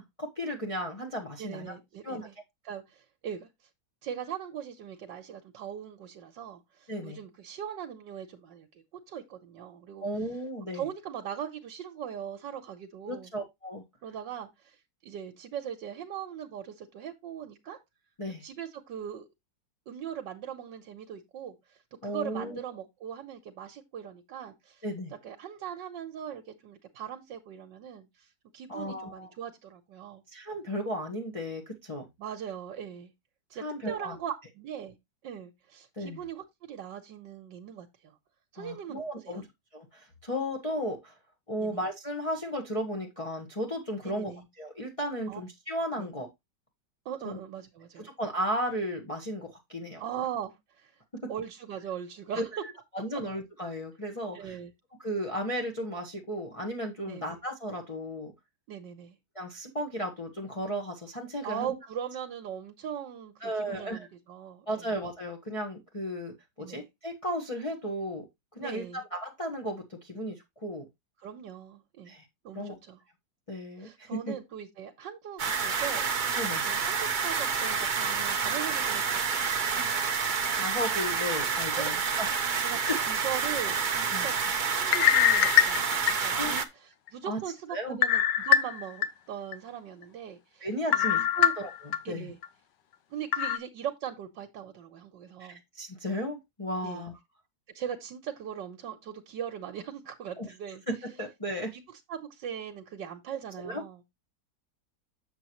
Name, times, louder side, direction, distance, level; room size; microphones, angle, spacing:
voice 1, 0.0-1.7 2.0-2.3 6.9-7.2 10.0-10.8 13.1-13.8 18.2-18.4 22.0-22.6 24.8-25.1 28.7-29.3 30.3-32.1 33.6-34.2 36.0-36.2 38.6-39.5 39.7-41.1 41.5-44.3 44.6-46.3 47.2-47.4 48.0-50.0 51.1-51.3 52.4-54.6 55.0-58.3 59.3-61.7 63.4-64.1 64.7-68.2 68.5-70.9 72.1-72.2 72.5-72.7 73.5-74.4 76.3-76.6 79.7-79.9 80.5-82.6 84.1-84.3 86.3-86.6 87.2-87.4 87.7-88.0 90.6-91.2 91.6-92.3 95.4-97.1 100.4-100.5 100.9-101.7 103.6-103.8, equal, 20° left, 1.3 m, -35 dB
voice 2, 1.4-2.3 2.6-3.5 4.0-10.1 10.7-13.3 14.0-14.8 15.0-17.8 18.4-19.3 19.9-24.8 25.2-30.2 32.2-33.1 33.5-35.0 35.2-38.1 38.5-39.4 41.6-41.8 44.0-44.4 45.3-45.4 46.0-46.1 47.0-48.1 50.0-51.0 51.3-52.5 54.3-54.7 57.1-57.4 58.7-59.2 61.4-64.8 66.6-66.9 68.6-69.0 71.2-72.2 72.4-73.0 73.8-76.0 76.6-79.8 81.7-81.9 82.6-91.5 92.0-92.4 93.1-95.6 96.8-97.0 97.7-100.8 101.7-101.8 102.1-104.0, right 9 dB, 85° right, 1.7 m, -40 dB
sound 1, 75.4-86.6, right 6 dB, 45° right, 0.6 m, -29 dB
sound 2, 84.8-86.6 87.1-87.2 88.0-89.1 89.5-89.6 90.9-92.0 92.4-92.5 93.3-93.6, left 10 dB, 80° left, 1.5 m, -23 dB
7.9 x 7.1 x 3.1 m
omnidirectional pair, 1.9 m